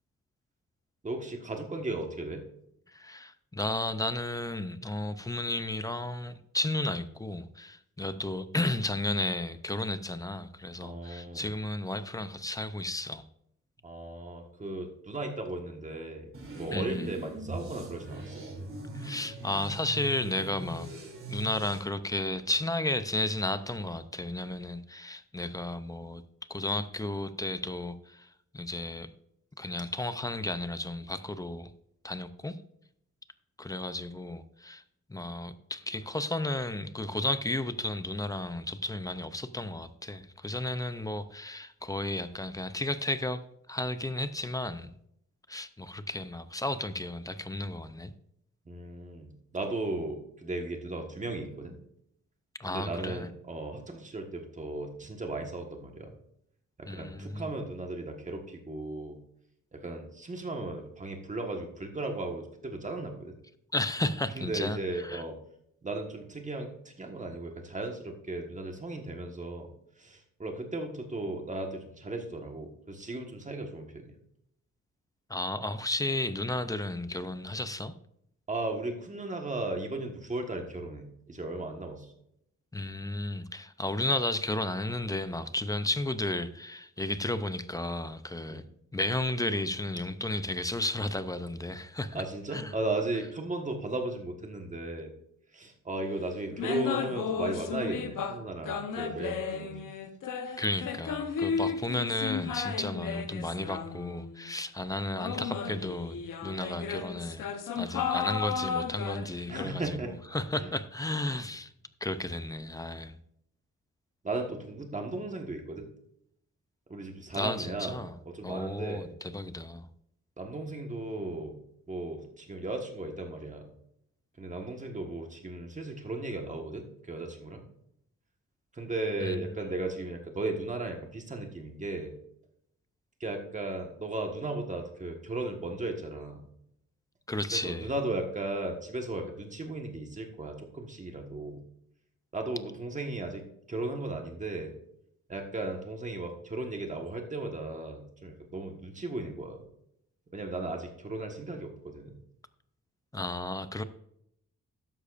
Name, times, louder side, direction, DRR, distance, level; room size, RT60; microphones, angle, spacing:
voice 1, 1.0-2.4 10.8-11.5 13.8-16.3 16.6-18.5 48.7-51.7 52.6-56.1 56.8-59.2 59.7-63.3 64.3-65.4 65.8-69.7 70.0-74.1 78.5-82.1 88.5-88.6 92.1-95.1 95.5-99.9 109.5-110.7 111.3-111.4 114.2-115.9 116.9-118.0 118.3-119.1 120.4-121.5 121.9-123.6 124.4-127.6 128.7-132.1 133.2-136.4 137.5-141.6 142.3-143.4 143.7-144.7 145.3-149.6 150.3-152.2, right 2 dB, 25° right, 3 dB, 1.4 m, -36 dB
voice 2, 2.9-13.2 16.7-17.1 18.9-20.9 21.3-26.2 26.5-28.3 28.5-29.1 29.6-31.7 32.0-32.6 33.6-34.8 35.1-43.4 43.7-45.0 45.5-48.1 52.6-53.3 56.9-57.5 63.7-64.8 65.0-65.2 75.3-77.9 82.7-88.6 88.9-92.2 92.5-92.7 100.6-107.5 107.8-111.7 112.0-113.2 117.3-118.1 118.4-119.9 129.2-129.4 137.3-137.9 153.1-153.8, left 2 dB, 10° left, 12 dB, 0.4 m, -33 dB
sound 1, 16.3-21.8, right 2 dB, 40° right, 2.9 m, -41 dB
sound 2, 96.0-96.1 96.5-98.4 98.7-104.5 105.2-109.6, left 6 dB, 80° left, 1.0 m, -34 dB
13.0 x 10.0 x 2.5 m, 0.74 s
wide cardioid pair, 170°, 32 cm